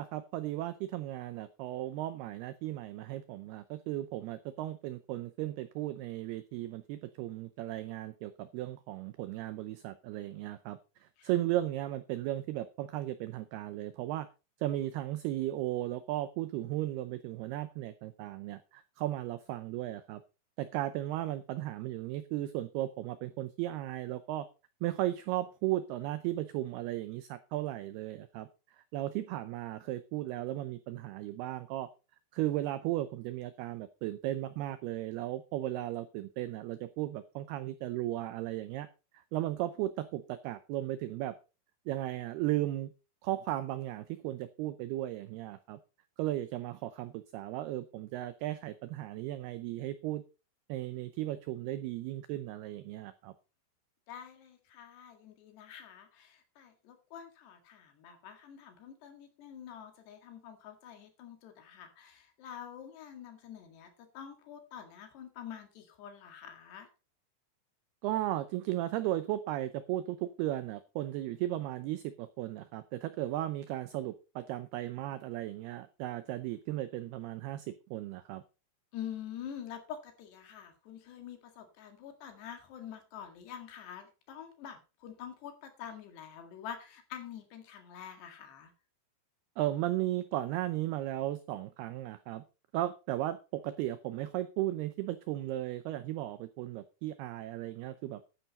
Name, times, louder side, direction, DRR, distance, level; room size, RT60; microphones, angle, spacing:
voice 1, 0.0-14.3 14.6-20.2 20.6-24.5 24.8-28.5 28.9-31.9 32.3-38.9 39.3-41.4 41.9-42.9 43.2-45.8 46.2-50.2 50.7-53.3 68.0-78.4 89.6-92.4 92.7-98.2, right 14 dB, 85° right, 13 dB, 2.2 m, -35 dB
voice 2, 54.1-66.9 78.9-88.7, left 9 dB, 65° left, 6 dB, 3.9 m, -46 dB
12.0 x 9.3 x 4.0 m, 0.31 s
omnidirectional pair, 5.4 m